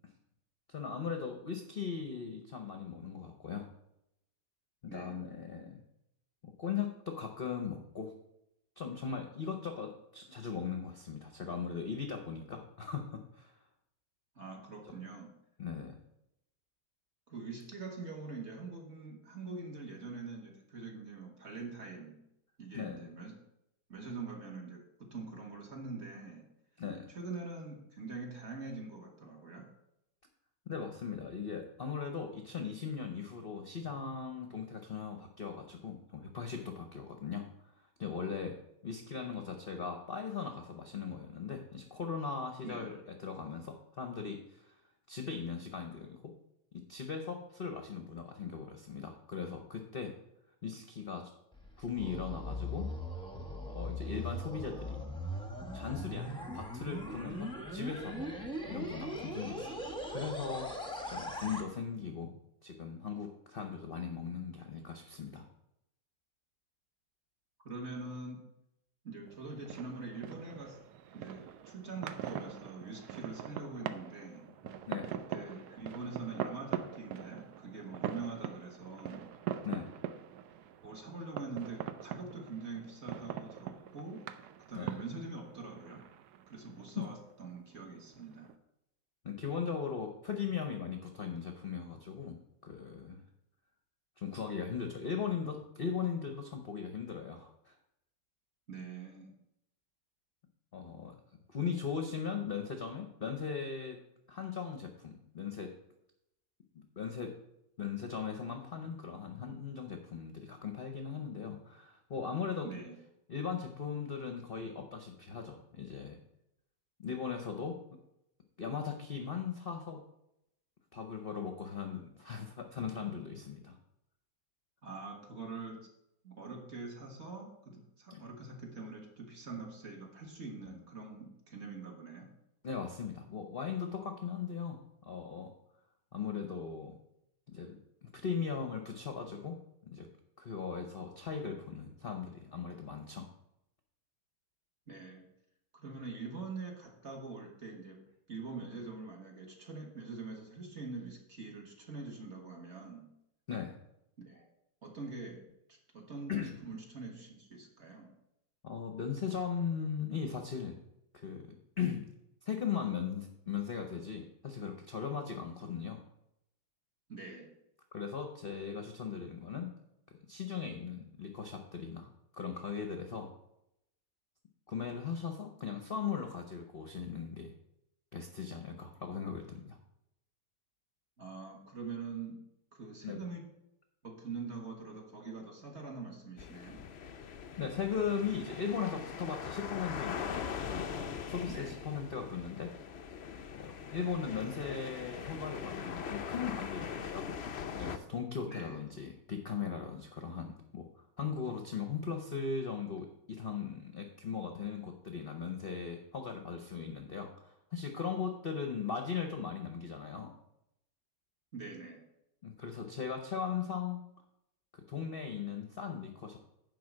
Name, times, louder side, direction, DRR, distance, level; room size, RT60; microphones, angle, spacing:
voice 1, 0.7-3.7 4.8-5.8 6.4-8.1 8.8-13.5 15.6-16.0 22.7-23.0 26.8-27.1 30.7-37.5 38.0-38.6 38.8-44.7 45.1-46.3 46.7-50.1 50.6-51.3 51.8-52.9 53.7-55.0 55.7-59.8 60.1-60.7 61.1-62.3 62.6-65.4 74.9-75.1 79.6-79.9 84.7-85.0 86.9-87.1 89.2-92.4 92.6-93.2 94.2-97.7 100.7-101.1 101.5-104.0 104.3-105.7 106.7-107.3 107.8-112.7 113.3-116.2 117.0-117.8 118.6-120.0 120.9-123.8 128.1-128.2 132.6-135.5 136.1-137.0 137.5-139.6 139.9-140.1 140.4-143.3 153.5-153.8 156.3-156.6 158.6-160.8 161.1-162.1 162.4-166.0 167.9-169.7 170.1-173.3 174.7-177.5 178.1-179.8 183.0-183.2 187.6-190.4 190.6-192.7 193.5-197.3 197.8-210.3 212.4-214.0 214.9-216.4, left 6 dB, 50° left, 5 dB, 0.7 m, -38 dB
voice 2, 4.9-5.2 14.3-15.3 17.3-22.2 22.6-23.4 23.9-26.5 27.1-29.7 42.6-42.9 67.6-68.4 69.0-70.8 71.1-74.5 75.1-79.3 80.8-84.2 84.7-86.0 86.5-88.5 98.7-99.3 112.6-113.0 124.8-125.9 126.2-132.3 144.9-145.3 145.7-148.0 148.3-153.1 154.2-154.5 154.8-155.4 155.7-156.3 156.6-158.1 167.1-167.5 181.2-182.4 182.7-183.5 184.0-186.8 191.5-191.8 198.5-198.8 211.5-212.0, right 4 dB, 40° right, 1 dB, 1.8 m, -44 dB
sound 1, 51.5-61.6, left 1 dB, 5° left, 0.8 m, -40 dB
sound 2, 69.3-88.5, right 10 dB, 70° right, 1.1 m, -43 dB
sound 3, 186.4-198.0, left 7 dB, 85° left, 0.5 m, -41 dB
10.0 x 3.9 x 7.2 m, 0.81 s
omnidirectional pair, 1.9 m